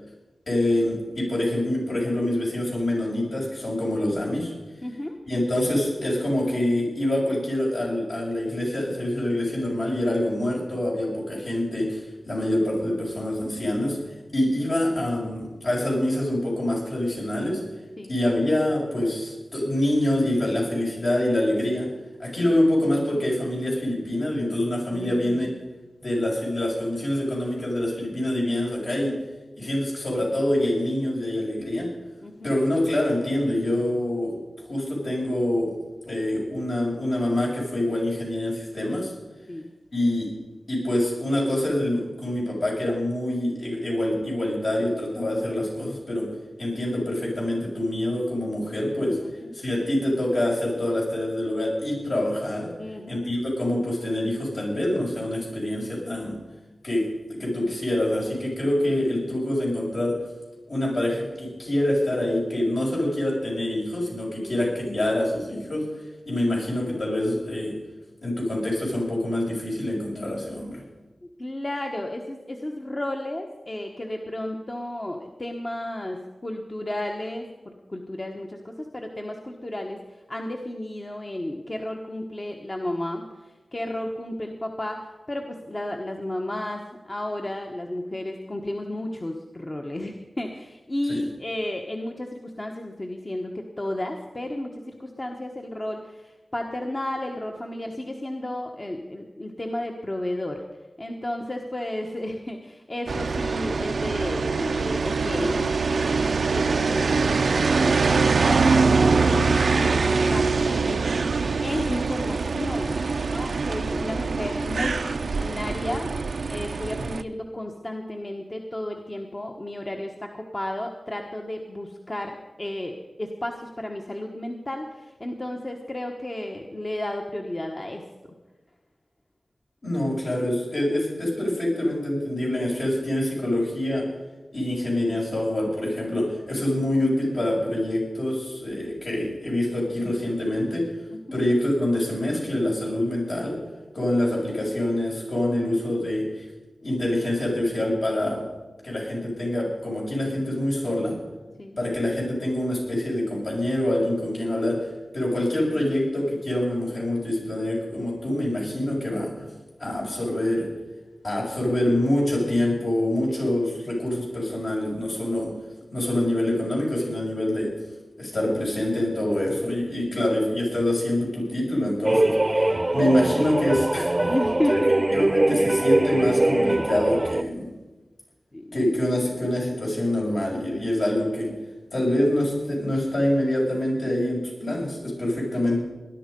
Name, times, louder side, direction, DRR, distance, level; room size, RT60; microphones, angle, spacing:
voice 1, 0.5-4.5 5.3-14.0 14.3-17.6 18.1-21.9 22.2-25.5 26.0-29.2 29.5-31.9 32.4-34.4 34.7-35.7 36.1-39.1 39.9-40.3 40.7-49.2 49.5-52.7 53.1-56.3 56.8-60.2 60.7-65.9 66.2-67.8 68.2-70.8 91.1-91.2 129.8-134.1 134.5-140.9 141.3-143.6 143.9-146.4 146.8-148.5 148.8-151.2 151.8-159.4 159.8-160.7 161.2-165.5 165.9-167.8 168.2-174.3 175.1-177.7 178.7-181.5 181.9-185.8, left 1 dB, 65° left, -4 dB, 6.8 m, -25 dB
voice 2, 4.8-5.2 18.0-18.2 24.9-25.5 32.2-32.6 39.5-39.7 49.2-49.6 52.8-53.3 64.4-64.6 71.2-100.7 101.0-113.0 113.2-116.1 116.5-128.3 136.6-136.7 141.3-141.4 144.0-144.1 151.6-151.8 174.3-175.1 176.6-176.7 178.5-178.8, left 1 dB, 35° left, 2 dB, 1.3 m, -33 dB
sound 1, 103.1-117.2, right 4 dB, 80° right, 0.5 m, -23 dB
sound 2, 172.0-177.4, right 2 dB, 25° right, 0.7 m, -22 dB
19.5 x 11.0 x 5.3 m, 1.1 s
wide cardioid pair, 65°, 0 cm